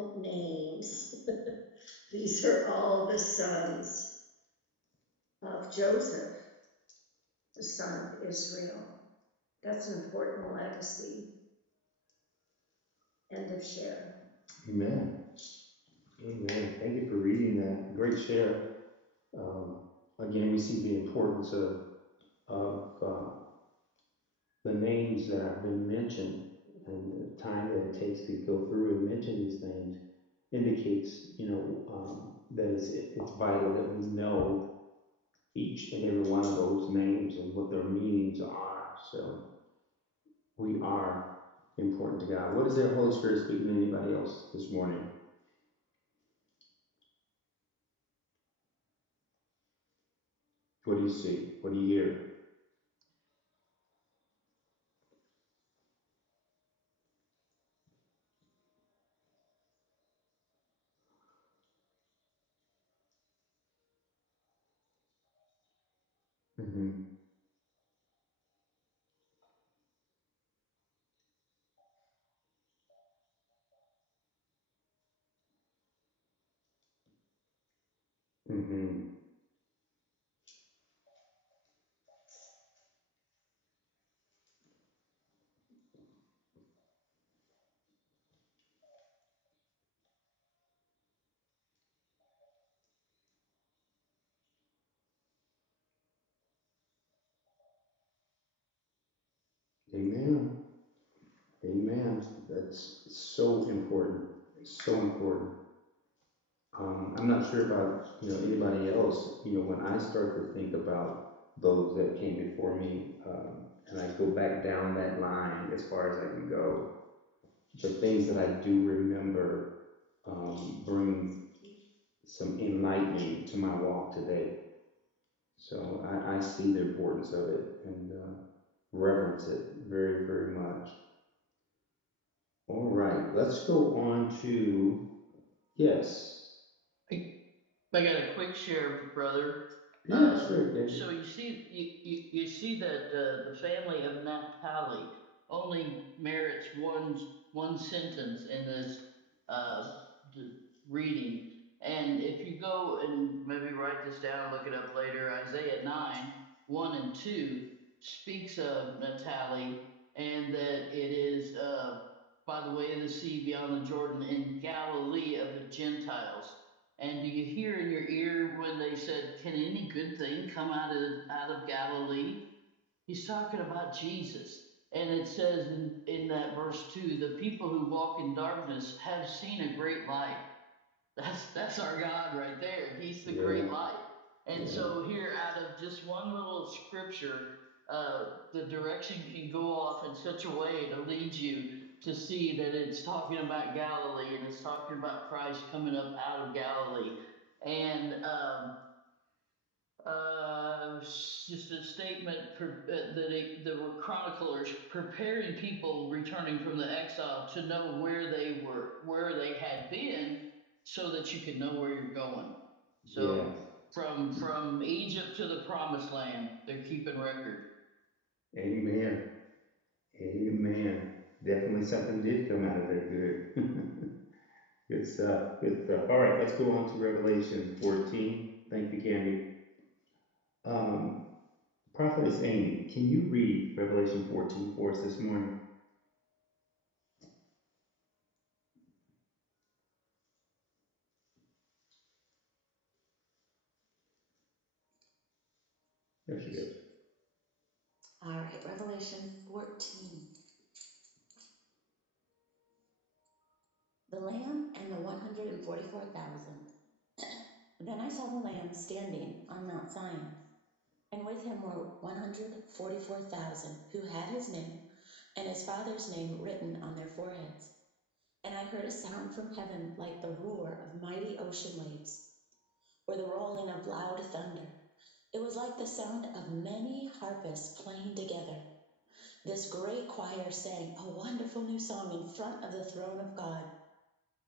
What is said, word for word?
names. These are all the sons of Joseph, the son of Israel. That's an important legacy. End of share. Amen. Amen. Thank you for reading that. Great share. Um, again, we see the importance of, of uh, the names that have been mentioned, and the time that it takes to go through and mention these names indicates, you know, um, that it's, it's vital that we know each and every one of those names and what their meanings are. So we are important to God. What is the Holy Spirit speaking to anybody else this morning? What do you see? What do you hear? Mm-hmm. Mm-hmm. Amen. Amen. That's so important. So important. Um, I'm not sure about, you know, anybody else. You know, when I start to think about those that came before me, um, and I go back down that line as far as I can go, the things that I do remember um, bring some enlightening to my walk today. So I, I see the importance of it and uh, reverence it very, very much. All right, let's go on to, yes. I got a quick share, brother. Yeah, uh, sure. Yeah. So you see, you, you, you see that uh, the family of Naphtali only merits one one sentence in this uh, reading. And if you go and maybe write this down and look it up later, Isaiah nine, one and two speaks of Naphtali, and that it is uh, by the way of the sea beyond the Jordan in Galilee of the Gentiles. And do you hear in your ear when they said, can any good thing come out of out of Galilee? He's talking about Jesus. And it says in, in that verse two, the people who walk in darkness have seen a great light. That's that's our God right there. He's the yeah. great light. And yeah. so here, out of just one little scripture, uh, the direction can go off in such a way to lead you to see that it's talking about Galilee, and it's talking about Christ coming up out of Galilee. And um, uh, just a statement for, uh, that it, the chroniclers preparing people returning from the exile to know where they were, where they had been, so that you can know where you're going. So yes. from from Egypt to the Promised Land, they're keeping record. Amen. Amen. Definitely something did come out of there good. Good stuff. Good stuff. All right, let's go on to Revelation fourteen. Thank you, Candy. Um, Prophetess Amy, can you read Revelation fourteen for us this morning? There she goes. All right, Revelation fourteen. The Lamb and the one hundred forty-four thousand. Then I saw the Lamb standing on Mount Zion, and with him were one hundred forty-four thousand who had his name and his Father's name written on their foreheads. And I heard a sound from heaven like the roar of mighty ocean waves, or the rolling of loud thunder. It was like the sound of many harpists playing together. This great choir sang a wonderful new song in front of the throne of God.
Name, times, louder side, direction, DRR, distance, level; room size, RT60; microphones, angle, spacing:
voice 1, 0.0-4.1 5.4-6.4 7.5-9.0 9.6-11.3 13.3-14.1 14.6-15.6 16.2-18.6 19.3-19.8 20.2-21.8 22.5-23.4 24.6-26.4 26.8-29.9 30.5-34.6 35.5-39.4 40.6-41.2 41.8-45.1 50.8-52.2 66.6-67.0 72.9-73.0 78.5-79.0 82.3-82.5 88.8-89.0 99.9-100.5 101.6-104.3 104.5-105.5 106.7-111.1 111.6-113.6 113.9-116.8 117.7-119.6 120.2-121.7 122.3-124.5 125.6-128.4 128.9-130.8 132.7-135.0 135.8-136.6 140.0-141.0 183.3-183.7 184.5-184.9 213.1-213.5 218.5-219.2 220.1-221.1 221.4-224.1 224.5-224.6 224.9-229.4 230.6-231.2 231.9-235.5 246.3-246.7, left 2 dB, 30° left, -1 dB, 0.6 m, -32 dB
voice 2, 137.9-139.6 140.1-140.6 140.9-145.1 145.5-147.2 147.5-149.0 149.5-149.9 150.2-150.5 150.8-151.4 151.8-156.3 156.7-157.6 158.0-159.8 160.1-162.0 162.5-166.5 167.0-172.4 173.1-174.6 174.9-180.4 181.2-184.0 184.5-187.5 187.9-197.3 197.6-198.7 200.0-210.4 210.9-212.5 213.1-213.5 213.9-217.6, right 5 dB, 90° right, 3 dB, 0.5 m, -36 dB
voice 3, 248.2-250.3 250.7-250.9 251.4-251.5 254.1-256.7 257.2-257.5 257.8-260.4 261.1-267.5 268.4-272.2 273.1-278.6 279.1-283.7, right 2 dB, 15° right, 1 dB, 0.3 m, -41 dB
2.3 x 2.3 x 3.6 m, 1.0 s
wide cardioid pair, 125°, 39 cm